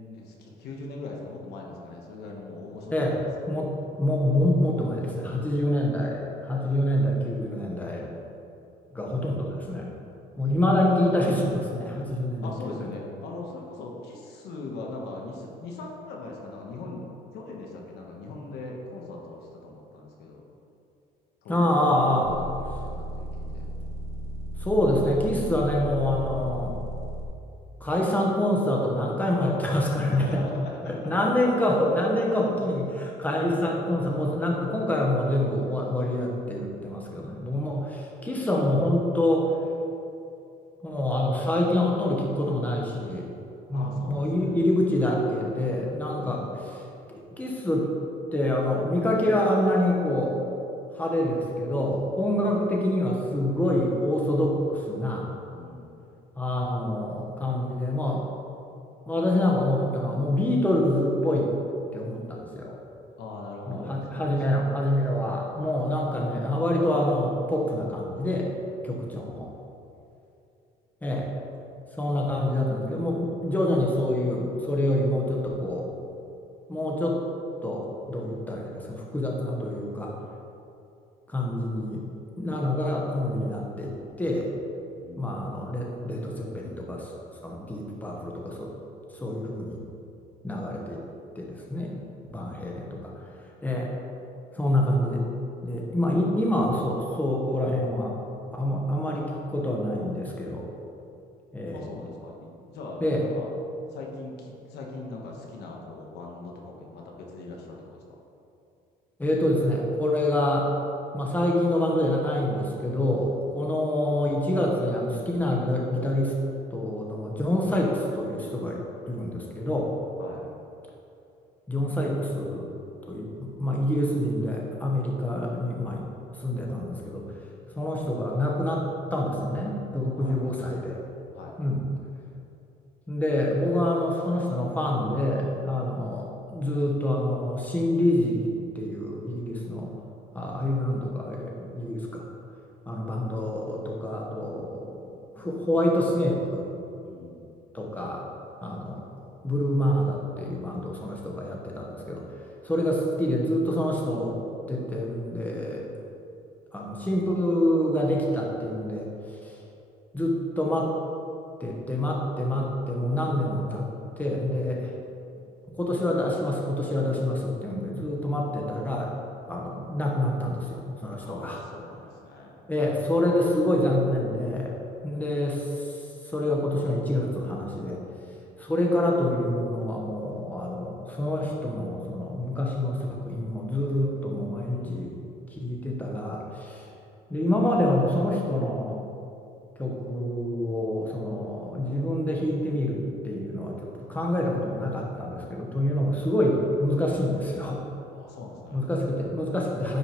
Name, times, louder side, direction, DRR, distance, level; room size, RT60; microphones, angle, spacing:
voice 1, 0.0-3.3 10.7-11.0 12.4-20.4 21.4-23.7 24.9-25.0 30.1-31.1 43.7-44.6 46.1-46.6 55.5-55.9 63.2-64.6 72.1-72.4 84.9-85.6 92.5-93.3 101.7-103.5 103.9-108.2 120.2-120.5 130.1-130.7 131.3-131.5 147.0-147.4 171.2-172.6 184.7-185.2 198.1-198.8, left 3 dB, 75° left, -1 dB, 1.2 m, -41 dB
voice 2, 3.5-8.1 8.9-9.9 10.4-12.7 21.5-22.3 24.6-26.7 27.8-30.4 30.9-39.5 40.8-43.3 43.7-46.4 47.1-47.9 48.3-50.4 50.9-55.3 56.4-58.2 59.1-61.5 61.9-62.8 63.7-68.5 68.8-69.5 71.0-71.3 72.0-75.9 76.7-77.2 77.6-80.1 81.3-82.0 82.4-84.5 85.2-87.1 87.4-88.7 89.1-89.8 90.4-91.0 91.3-91.9 92.3-93.1 93.6-93.9 94.5-95.3 95.6-98.2 98.6-100.7 101.5-101.8 103.0-103.2 109.2-110.7 111.1-116.4 116.7-119.9 121.7-122.7 123.1-126.0 126.4-127.2 127.7-131.0 131.6-131.8 133.1-139.9 140.3-142.2 142.9-145.1 145.4-146.7 147.7-148.2 148.6-149.1 149.4-152.2 152.6-154.4 154.7-155.9 156.7-159.1 159.4-159.5 160.1-160.9 161.6-163.9 164.2-164.9 165.8-169.1 169.5-171.6 172.7-174.7 175.0-178.0 178.6-185.2 185.6-186.8 187.3-189.0 189.8-197.8 198.7-200.0, left 1 dB, 10° left, -2 dB, 1.2 m, -26 dB
sound 1, 22.2-27.2, right 1 dB, 70° right, 1.4 m, -35 dB
9.8 x 5.3 x 3.1 m, 2.7 s
cardioid pair, 110°, 17 cm